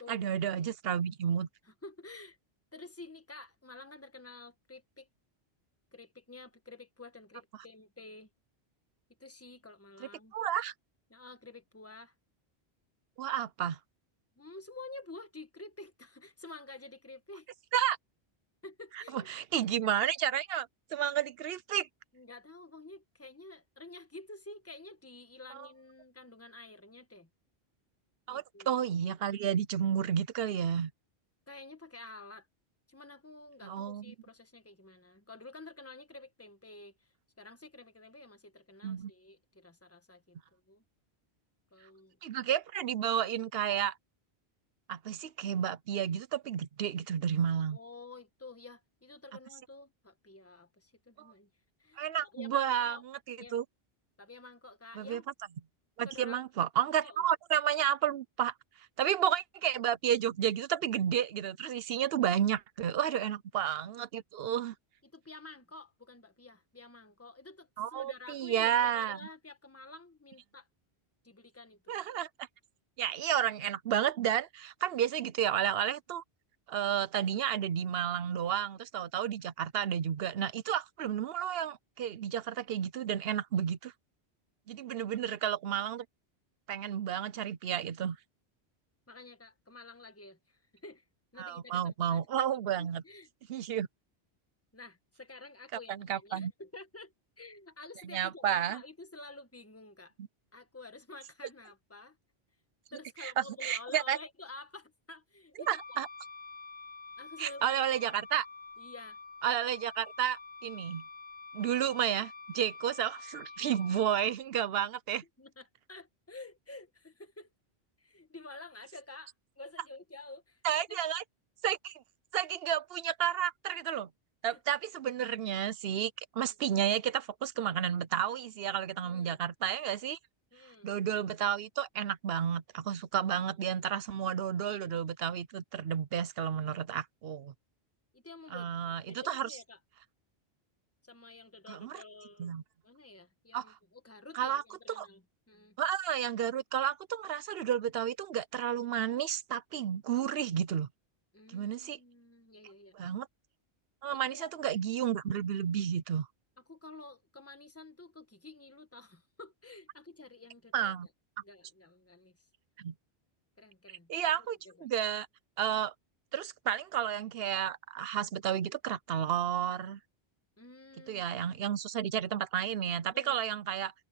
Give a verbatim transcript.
Ada-ada aja serabi imut. Terus ini Kak, Malang kan terkenal keripik. Keripiknya keripik buah dan keripik Apa? tempe. Itu sih kalau Keripik Malang. buah? Nah, keripik buah. Buah apa? Hmm, semuanya buah dikeripik. Semangka aja dikeripik. Bisa. Apa? Ih, gimana caranya? Semangat di keripik. Nggak tahu, pokoknya kayaknya renyah gitu sih. Kayaknya dihilangin kandungan airnya deh. Oh, Gitu. oh iya kali ya dijemur gitu kali ya. Kayaknya pakai alat. Cuman aku nggak tahu Oh. sih prosesnya kayak gimana. Kalau dulu kan terkenalnya keripik tempe. Sekarang sih keripik tempe ya masih terkenal Hmm. sih di rasa-rasa gitu. Kalau Juga kayak pernah dibawain kayak apa sih kayak bakpia gitu tapi gede gitu dari Malang. oh itu ya, itu Apa terkenal sih? tuh bakpia apa sih itu Oh, namanya? enak Bakpia mangkok. banget Ya, itu. bakpia mangkok Kak. Ya, Bakpia apa tuh? bukan Bakpia orang. mangkok. Oh, enggak tahu Oh, aku namanya apa lupa. Tapi pokoknya kayak bakpia Jogja gitu tapi gede gitu. Terus isinya tuh banyak. Waduh enak banget itu. itu pia mangkok, bukan bakpia, pia mangkok. Itu tuh Oh, saudaraku yang di pia. daerah tiap ke Malang minta dibelikan itu. Ya iya orang enak banget dan kan biasa gitu ya oleh-oleh tuh eh, tadinya ada di Malang doang terus tahu-tahu di Jakarta ada juga. Nah itu aku belum nemu loh yang kayak di Jakarta kayak gitu dan enak begitu. Jadi bener-bener kalau ke Malang tuh pengen banget cari pia itu. Makanya Kak, ke Malang lagi ya. Nanti Mau kita mau ketemu mau lagi. mau banget. Iya Nah, sekarang aku yang tanya. kapan-kapan. Aku setiap Tanya ke apa? Jakarta itu selalu bingung, Kak. Aku harus makan apa? Terus kalau mau beli Enggak kan? oleh-oleh itu apa? Itu kayak aku selalu Oleh-oleh bingung. Jakarta, Iya. oleh-oleh Jakarta ini dulu mah ya Jeko sama Fruity Boy enggak banget ya. Di Malang ada, Kak. Gak usah jauh-jauh. Ada kan saking saking nggak punya karakter gitu loh. Ta- tapi sebenarnya sih k- mestinya ya kita fokus ke makanan Betawi sih ya kalau kita ngomong Hmm. Jakarta ya nggak sih. Hmm. Dodol Betawi itu enak banget, aku suka banget di antara semua dodol dodol Betawi itu ter the best kalau menurut aku. Itu yang membuat Eh, itu beda tuh apa harus ya, Kak? Sama yang nggak dodol-dodol ngerti ya. mana ya? Yang Oh oh, Garut kalau ya aku yang tuh terkenal. Hmm. wah, yang Garut kalau aku tuh ngerasa dodol Betawi itu nggak terlalu manis tapi gurih gitu loh. Gimana sih? Hmm. Ya, ya, ya. Banget. Eh, Aku manisnya tuh nggak giung, nggak berlebih-lebih gitu. Aku kalau kemanisan tuh ke gigi ngilu tau. Aku cari yang dodol Nah, nggak nggak nggak manis. Keren keren. iya Aku aku harus coba. juga. Eh, terus paling kalau yang kayak khas Betawi gitu kerak telur gitu Hmm. ya, yang yang susah dicari tempat lain ya. Tapi kalau Hmm. yang kayak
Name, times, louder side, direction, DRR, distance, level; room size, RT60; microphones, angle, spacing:
voice 1, 0.1-1.5 10.3-10.7 13.2-13.8 17.7-18.0 19.1-21.9 25.5-25.7 28.3-30.9 33.6-34.0 38.8-39.1 42.2-43.9 44.9-47.8 52.0-53.6 55.0-55.2 56.0-58.5 59.0-64.7 67.8-69.2 71.9-72.3 73.0-76.2 76.7-83.9 84.7-86.1 86.7-88.2 91.4-93.0 93.5-93.9 95.9-96.5 98.1-98.8 103.2-103.3 103.6-104.2 105.7-106.1 107.4-108.5 109.4-111.0 111.5-115.2 120.6-121.2 121.6-122.0 122.3-124.1 124.4-126.1 126.4-130.2 130.8-137.5 138.5-139.6 141.7-142.0 142.4-142.6 143.5-143.6 144.3-144.6 145.0-145.1 145.8-150.9 151.5-152.0 153.0-153.3 154.0-156.3 160.7-161.1 162.8-162.9 164.1-165.3 165.6-165.9 166.3-170.0 171.1-173.9, right 9 dB, 70° right, 0.9 m, -31 dB
voice 2, 1.8-2.4 2.7-5.1 5.9-8.3 9.2-10.3 11.1-12.1 14.4-17.5 18.6-19.3 21.1-21.2 22.1-27.3 28.3-28.7 31.5-32.5 32.9-40.8 41.7-42.2 47.7-51.5 51.8-53.0 53.3-53.5 54.2-55.3 56.0-56.4 57.0-57.2 63.0-63.3 65.0-70.7 71.2-72.0 84.9-85.4 89.1-91.0 91.3-92.3 92.8-93.3 94.7-100.1 100.5-102.2 102.9-106.0 107.2-107.8 108.8-109.2 115.4-117.5 118.0-120.6 120.9-121.0 124.4-124.6 126.4-126.8 129.0-129.4 130.5-130.9 138.1-138.7 139.0-139.8 141.0-142.5 142.8-145.8 151.3-153.0 154.1-154.5 156.7-160.9 161.4-162.3 163.6-164.1 164.4-164.9 170.6-171.3 171.5-171.8 173.1-173.5, left 2 dB, 15° left, 1.4 m, -50 dB
Wind instrument woodwind instrument, 105.6-114.4, left 4 dB, 30° left, 0.6 m, -48 dB
open air
omnidirectional pair, 1.1 m